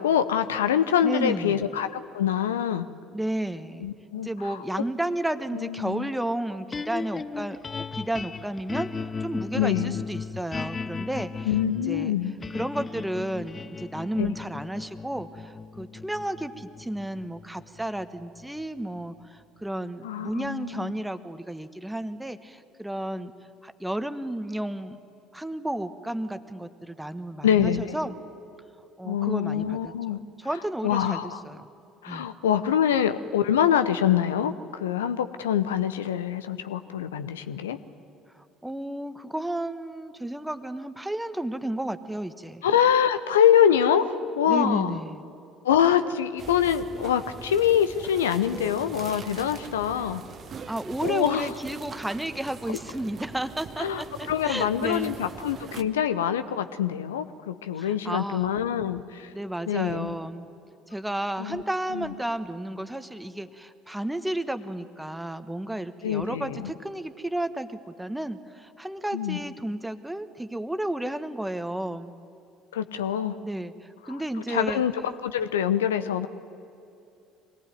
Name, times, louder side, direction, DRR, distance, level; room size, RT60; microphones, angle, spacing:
voice 1, 0.0-2.9 3.8-4.3 5.5-6.1 9.6-10.0 11.4-12.3 14.2-14.3 20.0-20.9 27.4-27.9 29.0-30.2 30.8-31.4 32.0-37.8 42.6-45.0 45.6-50.2 51.0-51.5 53.8-54.0 54.3-59.3 59.7-60.1 61.4-61.6 61.9-62.1 66.0-66.7 69.1-69.4 72.7-73.4 74.5-76.3, left 9 dB, 80° left, 11 dB, 0.8 m, -25 dB
voice 2, 1.0-1.6 3.1-3.9 4.2-11.5 11.9-12.2 12.5-23.3 23.6-25.0 25.3-28.2 29.0-31.7 32.0-32.3 38.3-42.6 44.5-45.3 50.7-55.1 57.7-58.5 59.3-60.5 60.9-72.1 73.4-74.8, right 1 dB, 5° right, 11 dB, 1.3 m, -32 dB
sound 1, 6.7-19.0, left 4 dB, 30° left, 0.7 m, -36 dB
sound 2, 46.4-55.8, right 5 dB, 40° right, 1.3 m, -42 dB
24.5 x 18.5 x 9.5 m, 2.6 s
figure-of-eight pair, 60°, 0 cm